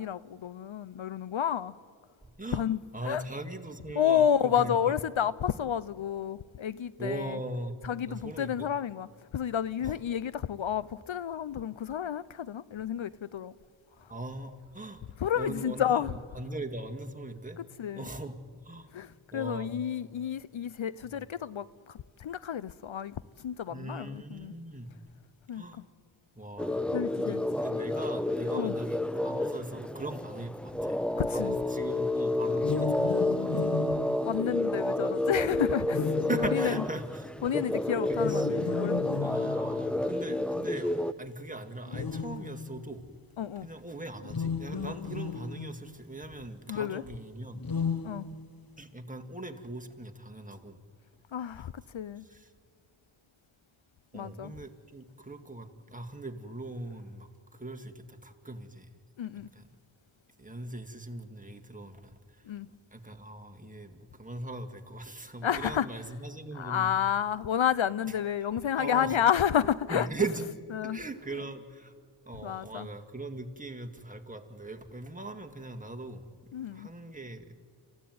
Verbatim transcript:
아니라고 너는 막 이러는 거야. 반... 아 자기도 설마. 어 맞아. 어렸을 때 아팠어가지고 아기 때 우와, 자기도 복제된 소름이다. 사람인 거야. 그래서 나도 이, 이 얘기를 딱 보고 아 복제된 사람도 그럼 그 사람이 생각해야 되나? 이런 생각이 들더라고. 아 소름이지 진짜. 완전, 완전이다. 완전 소름인데? 그치. 그래서 와. 이, 이, 이 제, 주제를 계속 막 생각하게 됐어. 아 이거 진짜 맞나? 음. 그러니까 와 재밌지 재밌지. 내가 내가 만약에 무서웠으면 그런 거 아닐 것 같아. 그치. 지금 뭐 바로 왔는데 왜 저러지? 본인은 본인은 이제 기억 못하는 거지. 근데 근데 아니 그게 아니라 아예 처음이었어도 어, 어. 그냥 어 왜 안 하지? 난, 난 이런 반응이었을 수 있고. 왜냐면 가족이면 어. 약간 오래 보고 싶은 게 당연하고. 아 그치. 맞아. 어, 근데 좀 그럴 것 같. 아 근데 물론 막 그럴 수 있겠다. 가끔 이제 음, 약간 음. 연세 있으신 분들 얘기 들어오면 음. 약간 아 이제 뭐 그만 살아도 될 것 같아. 이런 말씀하시는 분. 아 원하지 않는데 왜 영생하게 어. 하냐. 응. 그런 어, 맞아. 어, 그런 느낌이면 또 다를 것 같은데 웬만하면 그냥 나도 음. 한 게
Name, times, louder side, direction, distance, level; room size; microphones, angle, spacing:
voice 1, 0.0-1.8 2.5-3.2 3.9-7.4 7.8-9.1 9.3-13.5 14.0-14.1 15.2-16.1 17.6-18.1 18.9-24.5 25.5-25.8 26.9-27.4 28.5-28.8 31.1-31.6 33.5-33.8 34.2-36.2 36.5-36.8 37.4-39.3 43.4-43.7 46.7-47.0 48.0-48.3 51.3-52.3 54.1-54.6 59.2-59.5 62.4-62.7 65.4-65.9 66.5-70.1 70.7-71.0 72.4-72.9 76.5-76.9, left 9 dB, 70° left, 0.7 m, -30 dB
voice 2, 2.9-5.0 7.0-7.7 8.1-8.7 9.8-9.9 14.1-15.0 15.4-17.6 18.0-18.4 18.6-18.9 19.3-19.7 21.0-21.1 23.7-25.0 25.5-25.8 26.4-31.0 31.3-33.7 35.0-35.1 36.3-37.3 38.1-38.6 39.2-40.9 41.2-43.1 43.6-47.6 48.8-50.8 52.2-52.5 54.1-58.9 59.4-59.7 60.4-62.5 62.9-66.9 68.8-69.2 69.9-70.5 70.8-71.9 72.3-76.3 76.7-77.5, right 2 dB, 15° right, 2.0 m, -40 dB
Buddhist chants in Labrang Monastery Gansu China, 26.6-41.1, left 1 dB, ahead, 0.6 m, -30 dB
sound 1, 32.5-35.0 35.9-37.1 38.1-39.9 40.8-40.9 41.8-42.9 44.2-46.0 47.5-48.8, left 5 dB, 45° left, 1.0 m, -35 dB
27.0 x 15.0 x 9.5 m
cardioid pair, 45°, 50 cm